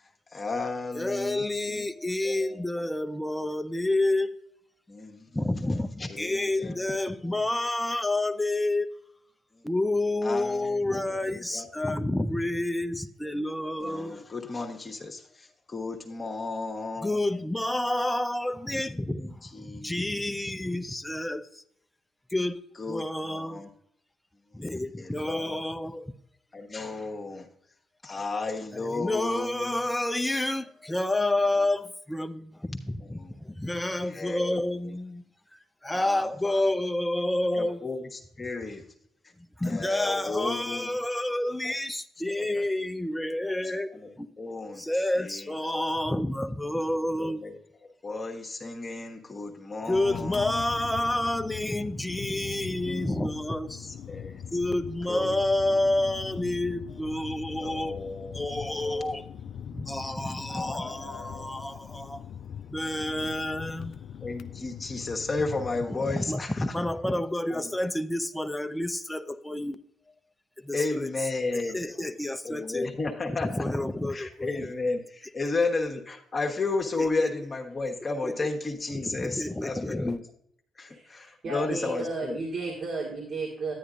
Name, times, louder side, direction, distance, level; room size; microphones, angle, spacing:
voice 1, 0.0-1.9 2.2-2.9 4.9-5.3 6.0-6.9 7.2-7.4 9.5-9.6 10.2-11.7 13.8-17.2 19.2-20.3 22.8-23.7 24.5-24.6 25.0-25.6 26.5-27.5 28.0-29.8 31.5-31.7 33.0-33.3 34.0-35.0 35.9-36.7 37.5-38.8 39.6-40.9 41.6-41.7 42.4-42.6 43.9-44.1 44.4-44.8 45.2-45.5 47.2-47.5 48.0-50.6 52.9-53.1 53.8-54.4 55.1-55.3 55.7-56.4 57.6-59.1 60.5-61.6 64.2-66.7 67.5-67.7 70.7-71.8 72.4-73.7 74.1-80.2 80.8-82.4, left 3 dB, 35° left, 1.3 m, -34 dB
voice 2, 0.9-4.3 5.3-8.9 9.6-14.2 17.0-21.6 22.3-22.6 22.9-23.6 24.5-26.1 28.8-35.3 35.8-37.8 39.4-44.3 44.8-47.4 49.9-53.9 54.5-58.0 58.3-59.2 59.7-62.2 62.7-63.9 65.9-69.8 70.6-71.1 71.7-72.9 73.5-74.7 77.0-77.1 78.2-78.3 79.1-80.2, left 1 dB, 10° left, 0.7 m, -29 dB
sound 1, 49.9-65.9, left 8 dB, 65° left, 0.3 m, -42 dB
voice 3, 80.9-83.7, right 3 dB, 60° right, 2.1 m, -33 dB
10.5 x 9.3 x 2.5 m
hypercardioid pair, 50°, 0 cm